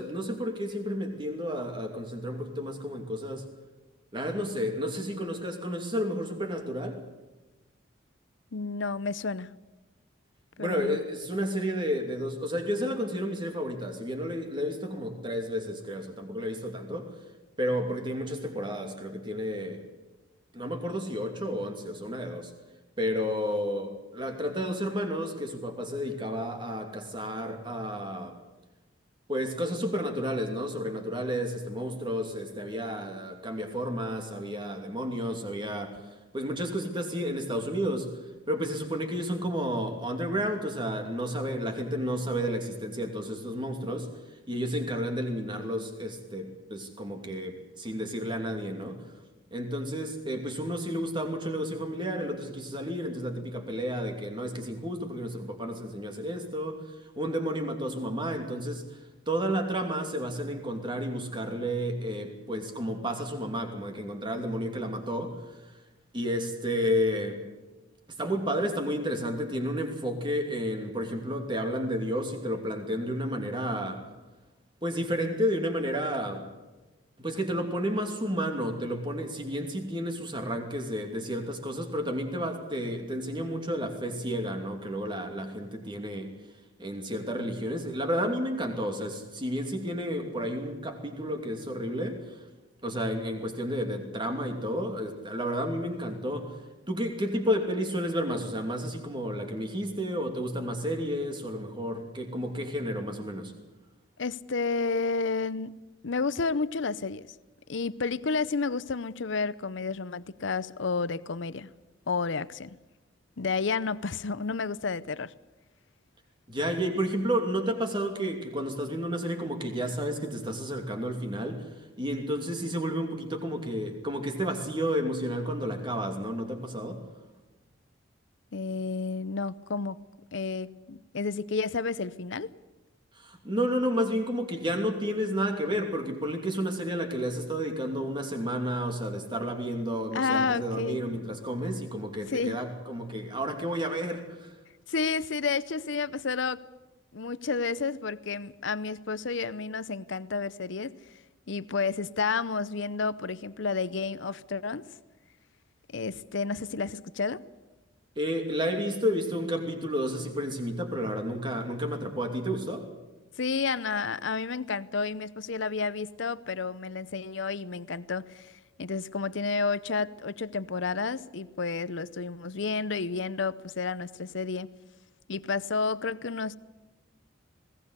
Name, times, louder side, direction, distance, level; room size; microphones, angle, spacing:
voice 1, 0.0-3.4 4.1-7.0 10.6-17.1 17.6-19.8 20.5-22.5 23.0-28.3 29.3-36.0 36.3-38.1 38.5-44.1 44.5-49.0 49.5-58.8 59.3-65.6 66.1-67.4 68.2-74.0 74.8-76.5 77.2-86.3 86.8-92.4 92.8-96.6 96.9-103.5 116.5-121.7 122.0-127.0 133.1-144.5 158.2-162.9, equal, 25° right, 2.8 m, -31 dB
voice 2, 8.5-9.5 10.6-11.0 104.2-105.7 106.0-107.3 107.7-111.7 112.1-112.8 113.4-115.3 128.5-130.0 130.3-132.5 140.1-141.0 142.3-142.6 144.9-146.6 147.1-151.0 151.5-154.9 155.9-157.4 163.4-168.5 168.8-174.7 175.3-176.6, left 4 dB, 70° left, 0.6 m, -31 dB
20.5 x 18.0 x 8.2 m
head